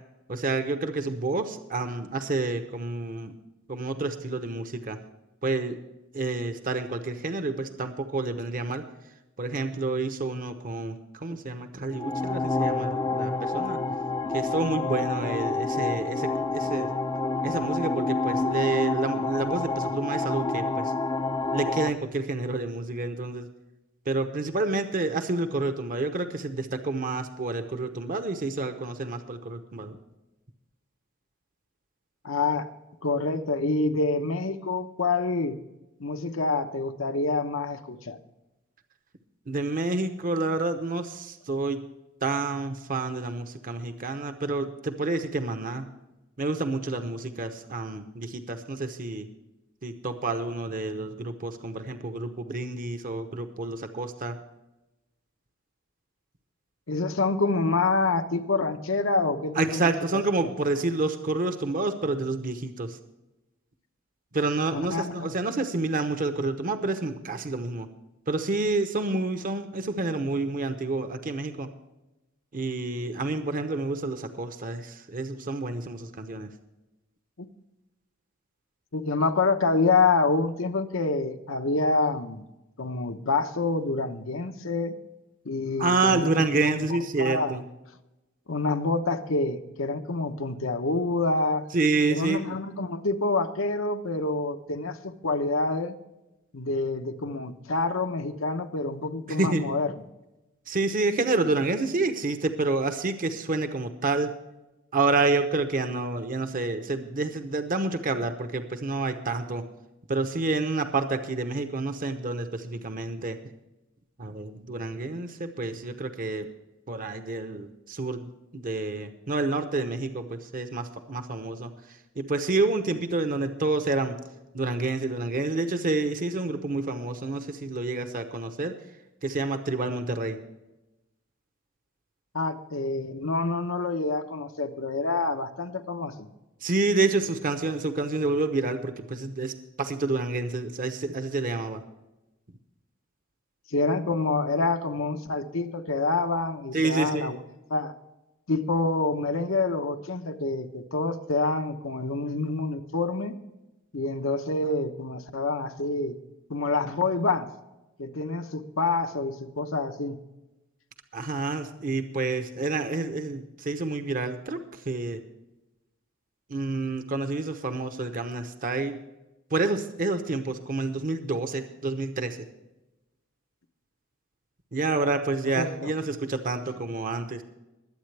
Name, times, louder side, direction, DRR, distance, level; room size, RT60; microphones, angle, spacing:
voice 1, 0.3-3.3 3.7-5.0 5.4-5.8 6.1-8.8 9.4-13.8 14.3-16.9 17.4-20.9 21.5-23.5 24.1-30.0 39.5-41.8 42.2-45.9 46.4-49.3 49.8-54.4 59.6-63.0 64.3-67.9 68.3-71.7 72.5-76.5 85.8-87.6 91.7-92.5 99.3-99.8 100.7-104.3 104.9-109.7 110.1-113.4 114.2-116.5 116.9-124.2 124.5-128.7 129.2-130.4 136.6-141.8 146.7-147.3 161.1-165.2 166.5-169.0 169.5-172.4 174.7-177.4, right 3 dB, 45° right, 8 dB, 0.9 m, -29 dB
sound 1, 11.9-21.9, left 3 dB, 20° left, 0.7 m, -28 dB
voice 2, 32.2-32.7 33.0-35.6 36.0-38.2 56.9-60.5 64.7-65.3 77.4-77.5 78.9-82.4 82.8-85.0 85.4-86.9 87.2-87.6 88.5-91.6 92.1-96.0 96.5-99.9 132.3-136.3 143.7-147.4 147.7-147.9 148.5-153.4 153.9-156.2 156.5-157.5 158.0-160.2 175.6-175.9, left 3 dB, 80° left, 7 dB, 1.0 m, -27 dB
22.5 x 8.6 x 3.4 m, 0.98 s
head